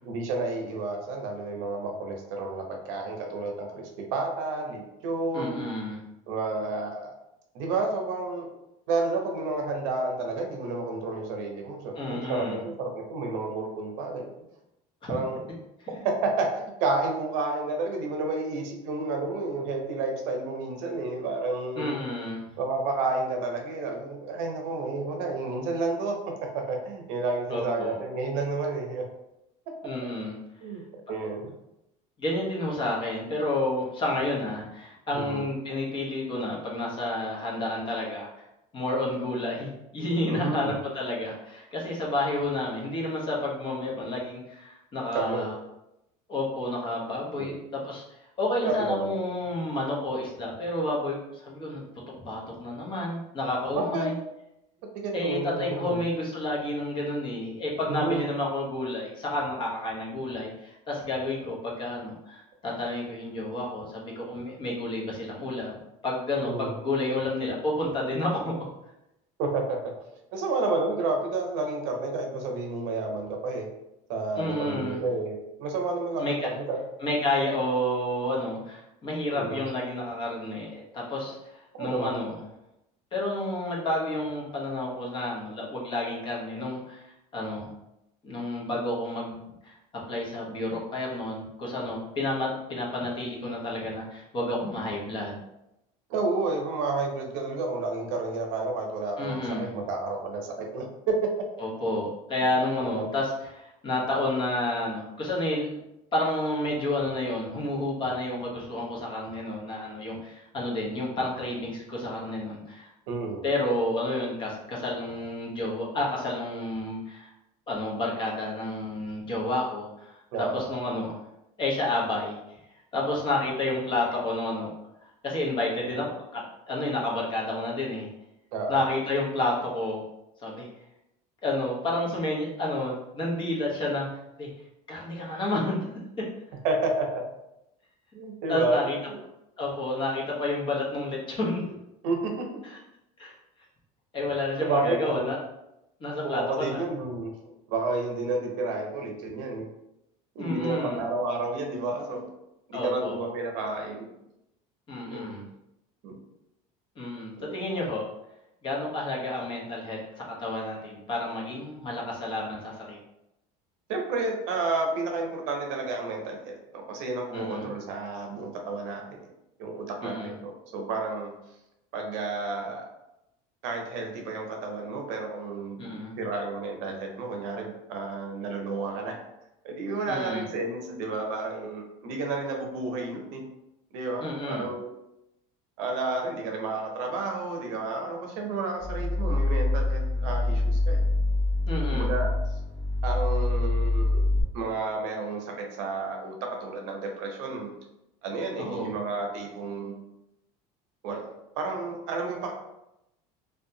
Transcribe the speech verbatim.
Hindi siya naiiwasan lalo na yung mga ma-kolesterol na pagkain katulad ng crispy pata, lechon, Mm. mga 'di ba sobrang lalo na 'pag may mga handaan talaga hindi mo na makontrol yung sarili mo, sabi mo, "Grabe Mm. naman sarap nito may mga bourbon pa," ganun. Parang kain kung kain ka talaga 'di mo na maiisip yung ano mo, eh, yung healthy lifestyle mo minsan, eh, parang Mm. mapapakain ka talaga, eh, sabi ko, "Ay naku, eh, wala, eh, minsan lang 'to." Yun laging sinasabi Opo. natin, "Ngayon lang naman, eh." Mm. Ayun. Ganyan din ho sa'kin, pero sa ngayon, ah, ang Mhm. pinipili ko na 'pag nasa handaan talaga, more on gulay. Yun yung Hmm. hinahanap ko talaga. Kasi sa bahay ho namin hindi naman sa pagmamayabang laging naka Karne. opo, naka-baboy Mm. tapos okey lang Grabe sana kung naman. manok o isda, pero baboy sabi ko nagputok-batok na naman, Bakit? nakakaumay. Ba't di ka Eh, tatay ko ho may nagmamano? gusto lagi ng gano'n, eh. Eh, 'pag nabili Hmm. naman ko gulay saka nakakakain ng gulay, ta's gagawin ko pagka ano, tatanungin ko yung jowa ko, sabi ko kung may may gulay ba silang ulam, 'pag ano, 'pag Hmm. gulay yung ulam nila pupunta din ako. Ang sama naman nun, grabe ka laging karne kahit pa sabihin mong mayaman ka pa, eh, sa sa Mm. pamilya, eh. Masama naman May laging ka karne ka may kaya o ano, mahirap Mm. yung laging nakakarne. Tapos Oo nung naman. ano pero nung nagbago yung pananaw ko na ano, la 'wag laging karne nung ano, nung bago ako mag-apply sa Bureau of Fire no'n, kung sa ano, pinama pinapanatili ko na talaga na 'wag akong ma-high blood. Oo, eh, kung ma-ha-high blood ka talaga kung laging karne kinakain mo kahit wala ka ng sakit Mm. magkakaroon ka ng sakit nun. Opo, kaya nung ano, Oo. ta's nataon na ano, kung sa ano, eh, parang medyo ano na yun, humuhupa na yung kagustuhan ko sa karne nun na ano, yung ano din, yung parang cravings ko sa karne nun. Mm. Pero ano yun, kas kasal nung jowa ah, kasal nung ano, barkada ng jowa ko, tapos Oo. nung ano, eh, siya abay. Tapos nakita yung plato ko nung ano, kasi invited din ako at ano, eh, nakabarkada ko na din, eh. Oo. Nakita yung plato ko, sabi ano, parang sumenyo ano, nandilat siya na, "Be, karne ka na naman." 'Di Ta's ba? nakita pa opo, nakita pa yung balat nung lechon. Eh, wala na siyang Sabagay magagawa kung na nasa kung ako plato ko din na. yun, baka yun din ang titirahin ko lechon yan, eh. Hindi naman Mm. pang-araw-araw yan 'di ba? So, hindi Opo. karaniwang kinakain. Yun. Mm. Hmm. Mm, sa tingin niyo ho, gaano kahalaga ang mental health sa katawan natin para maging malakas sa laban sa sakit? Siyempre, ah, pinakaimportante talaga ang mental health 'no, kasi yan ang Mm. kumokontrol sa buong katawan natin, eh, yung utak natin Mm. 'no. So, parang 'pag, ah, kahit healthy pa yung katawan mo pero kung Mm. sira yung mental health mo kunyari, ah, naloloka ka na, eh, di wala na ring Mm. sense 'di ba? Parang hindi ka na rin nabubuhay nun, eh, 'di ba? Mm. Parang ala rin di ka rin makakatrabaho, di ka makakaano kasi siyempre wala kang sarili mo, may mental health, ah, issues ka, eh. Mm. Kumbaga ang mga merong sakit sa utak katulad ng depresyon, ano yan, eh, Oo. yung mga tipong wala parang alam mo yung pak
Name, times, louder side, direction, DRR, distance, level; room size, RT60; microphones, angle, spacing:
voice 1, 0.0-5.6 6.3-7.1 7.5-8.5 8.9-14.4 15.1-15.4 16.2-22.0 22.6-26.2 26.5-29.0 30.6-30.8 31.1-31.5 35.1-35.5 40.3-40.7 45.1-45.5 47.4-47.6 48.7-49.1 53.7-54.1 55.0-56.0 57.9-58.2 66.5-66.7 69.4-69.8 70.3-73.7 74.1-76.8 79.3-79.6 81.2-81.3 81.8-82.2 96.1-101.3 101.6-101.7 102.8-103.0 113.1-113.4 120.3-120.7 128.5-128.8 136.6-137.2 138.1-139.2 142.0-142.5 144.6-145.3 146.2-147.3 147.7-149.7 150.3-152.3 152.7-154.1 155.1-155.2 156.0-156.2 157.4-157.6 163.9-169.3 169.6-171.3 171.9-172.8 173.6-175.8 176.2-179.2 179.6-183.4 183.9-184.9 185.8-191.0 191.9-192.3 193.0-194.2 194.5-197.7 198.2-200.0 201.0-201.2 201.6-202.5, right 3 dB, 85° right, 2 dB, 0.6 m, -31 dB
voice 2, 5.3-6.0 12.0-12.6 15.0-15.1 15.8-15.9 21.8-22.5 27.5-28.0 29.8-30.3 32.2-38.3 38.7-45.6 46.3-48.0 48.4-54.1 55.1-65.7 66.0-68.5 74.4-75.0 76.2-76.5 77.0-81.4 81.8-82.3 83.1-87.0 87.3-87.7 88.2-89.7 90.1-95.3 99.2-99.7 101.6-105.8 106.1-112.9 113.4-117.3 117.7-120.2 120.5-121.2 121.6-122.4 122.9-124.7 125.2-126.4 126.7-128.1 128.7-130.0 130.4-130.7 131.4-134.1 134.4-134.5 134.9-135.8 138.5-139.0 139.6-141.6 142.6-142.8 143.2-143.3 144.1-145.4 146.0-146.8 150.4-151.0 152.7-153.2 154.9-155.5 157.0-158.0 158.6-163.0 167.3-167.7 170.0-170.3 175.8-176.1 180.1-180.4 184.2-184.7 191.7-192.1 198.6-198.9, left 1 dB, 30° left, -3 dB, 0.8 m, -30 dB
sound 1, 188.8-194.4, left 2 dB, 5° right, 1.0 m, -25 dB
2.7 x 2.3 x 2.6 m, 0.86 s
cardioid pair, 135°, 16 cm